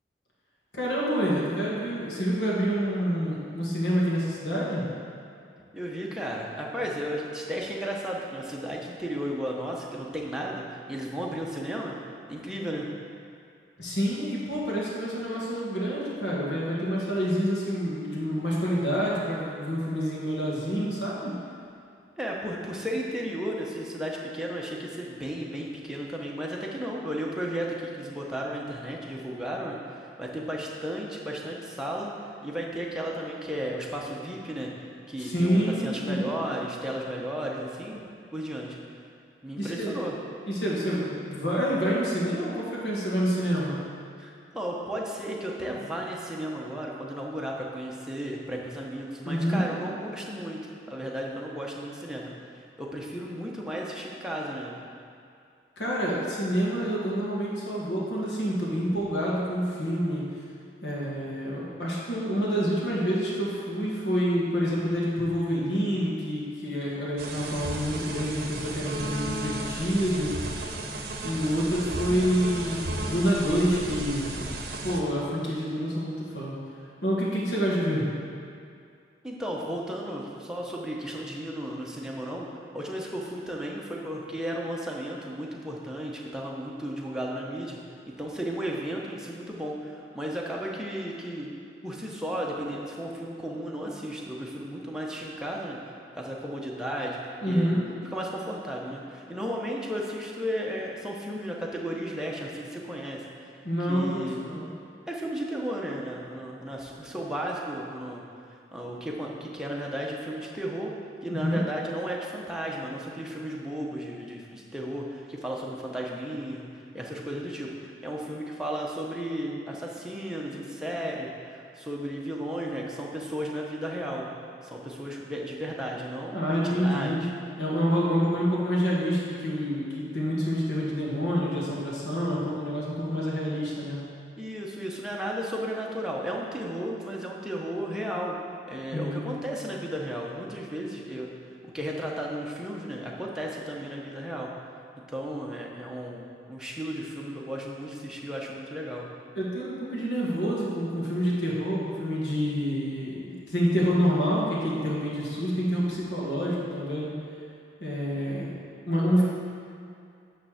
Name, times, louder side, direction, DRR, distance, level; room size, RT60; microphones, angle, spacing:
voice 1, 0.7-4.8 13.8-21.4 35.2-36.3 39.6-40.0 40.4-43.7 49.2-49.7 55.8-60.2 60.8-70.3 71.2-74.4 74.8-76.5 77.0-78.0 97.4-97.9 103.6-104.7 111.3-111.6 126.3-127.3 127.6-134.0 138.9-139.3 149.3-157.1 157.8-158.5 158.9-159.2, equal, 80° left, -5 dB, 1.5 m, -27 dB
voice 2, 5.7-12.0 12.3-12.9 22.1-34.7 35.1-38.8 39.4-40.2 44.2-50.6 50.9-52.3 52.8-54.9 79.2-82.5 82.7-87.8 88.2-91.5 91.8-95.8 96.1-97.2 97.5-97.7 98.1-103.2 103.9-104.4 105.1-108.2 108.7-110.9 111.2-124.3 124.6-127.3 134.4-138.4 138.7-141.3 141.6-144.5 145.1-149.1, equal, 5° right, -3 dB, 0.8 m, -34 dB
sound 1, 67.2-75.0, right 2 dB, 60° right, 0.8 m, -34 dB
8.9 x 3.3 x 6.3 m, 2.4 s
head